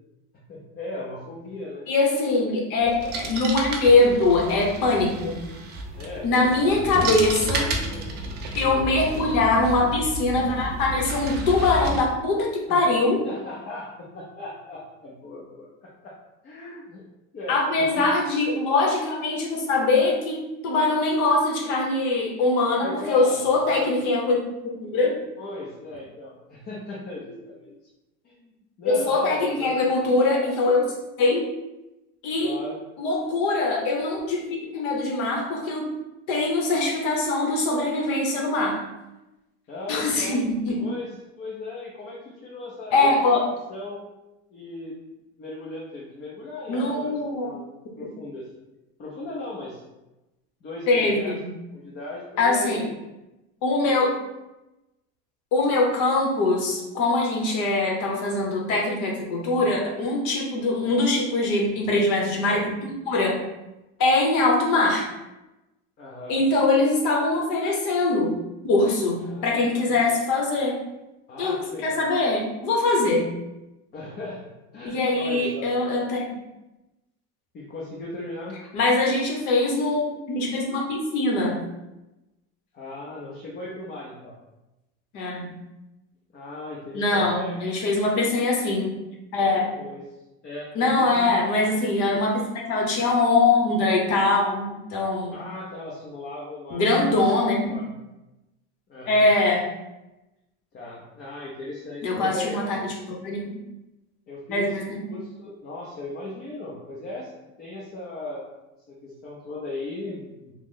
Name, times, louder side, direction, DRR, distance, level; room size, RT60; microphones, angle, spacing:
voice 1, 0.5-1.9 6.0-7.4 7.8-8.1 8.5-8.8 12.7-12.9 13.2-16.2 16.4-17.1 17.3-18.1 22.8-23.9 25.4-27.7 28.2-28.5 28.8-29.7 32.4-32.8 39.7-40.4 40.8-43.3 43.7-44.0 44.5-45.0 45.4-48.5 49.0-49.8 50.6-51.3 51.7-52.9 60.7-61.0 66.0-66.4 69.2-70.1 71.3-72.0 73.9-74.4 74.7-75.7 77.5-78.6 82.7-84.3 86.3-87.8 89.8-90.1 90.4-91.4 91.7-92.2 95.3-96.9 97.7-97.9 98.9-99.3 100.7-103.0 104.3-107.3 107.6-108.5 108.9-110.5, left 2 dB, 30° left, -5 dB, 0.5 m, -37 dB
voice 2, 1.9-5.3 6.2-7.7 8.5-13.2 17.5-24.4 24.8-25.2 28.9-30.8 31.2-31.5 32.2-32.5 33.0-35.9 36.3-38.8 39.9-40.8 42.9-43.4 46.7-47.5 50.9-51.4 52.4-52.8 53.6-54.1 55.5-63.4 64.0-65.1 66.3-68.3 68.6-70.8 71.4-73.3 74.8-76.3 78.7-81.6 85.1-85.6 86.9-88.9 89.3-89.7 90.7-95.3 96.7-97.8 99.1-99.7 102.0-102.8 103.0-103.5 104.5-105.1, left 2 dB, 60° left, -1 dB, 0.9 m, -22 dB
sound 1, 2.8-12.0, right 2 dB, 30° right, 0.4 m, -32 dB
2.9 x 2.0 x 3.6 m, 0.98 s
cardioid pair, 145°, 33 cm